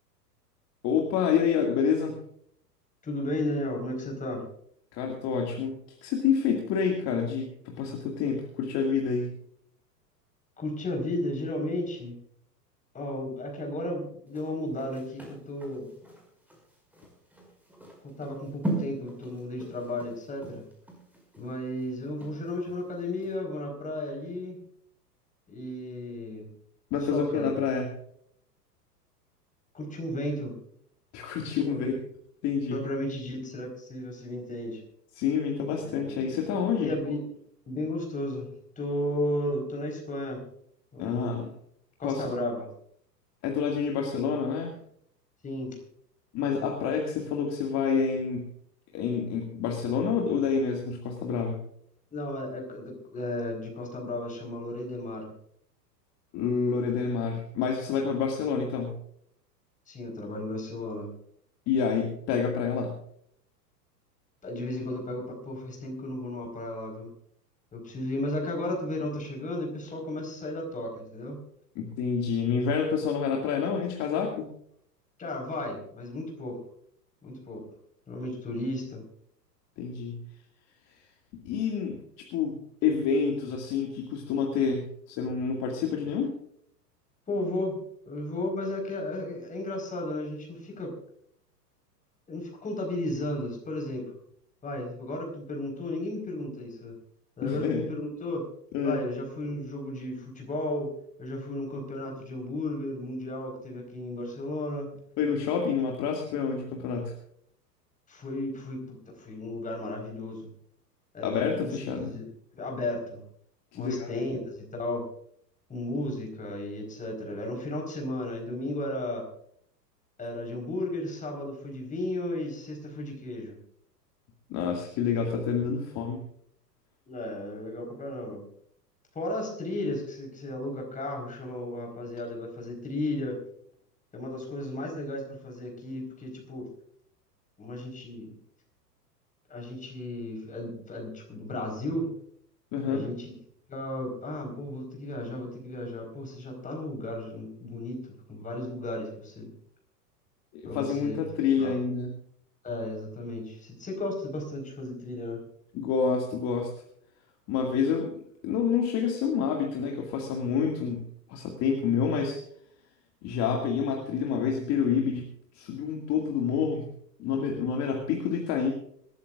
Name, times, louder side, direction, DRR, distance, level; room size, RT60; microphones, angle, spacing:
voice 1, 0.8-2.2 4.9-9.3 26.9-27.9 31.1-32.0 32.4-32.8 35.1-36.9 41.0-41.5 42.0-42.3 43.4-44.8 46.3-48.5 48.9-51.6 56.3-58.9 61.7-62.9 71.8-74.5 79.8-80.2 81.4-82.0 82.3-86.3 97.4-97.8 98.7-99.0 105.2-107.1 111.2-112.1 113.7-114.1 124.5-126.2 142.7-143.1 150.5-152.1 155.7-156.7 157.5-158.2 158.4-161.0 161.3-162.4 163.2-165.3 165.5-166.9 167.2-168.7, left 6 dB, 35° left, 2 dB, 2.2 m, -28 dB
voice 2, 3.0-4.4 10.6-12.2 12.9-15.9 18.0-20.6 21.3-24.6 25.5-26.5 27.0-27.5 29.7-30.5 31.7-31.8 32.7-34.8 35.8-36.4 36.8-37.2 37.7-38.5 38.8-40.4 40.9-41.4 42.0-42.7 45.4-45.8 52.1-55.3 59.9-61.1 64.4-67.1 67.7-71.4 75.2-76.6 77.2-77.6 78.1-79.0 87.3-87.8 88.1-91.0 92.3-94.2 94.6-96.9 97.4-98.4 98.8-100.9 101.2-104.9 108.1-110.5 111.1-112.2 112.5-113.2 113.7-115.0 115.7-119.3 120.2-123.6 127.1-128.4 129.1-133.4 134.1-136.6 137.6-138.3 139.5-142.1 142.8-143.3 143.7-149.5 150.6-151.2 151.6-151.8 152.6-155.4, left 1 dB, 15° left, 1 dB, 4.6 m, -34 dB
sound 1, 14.3-22.8 23.2-23.3, right 1 dB, 5° right, 5.2 m, -38 dB
25.5 x 13.5 x 2.5 m, 0.67 s
figure-of-eight pair, 100°, 49 cm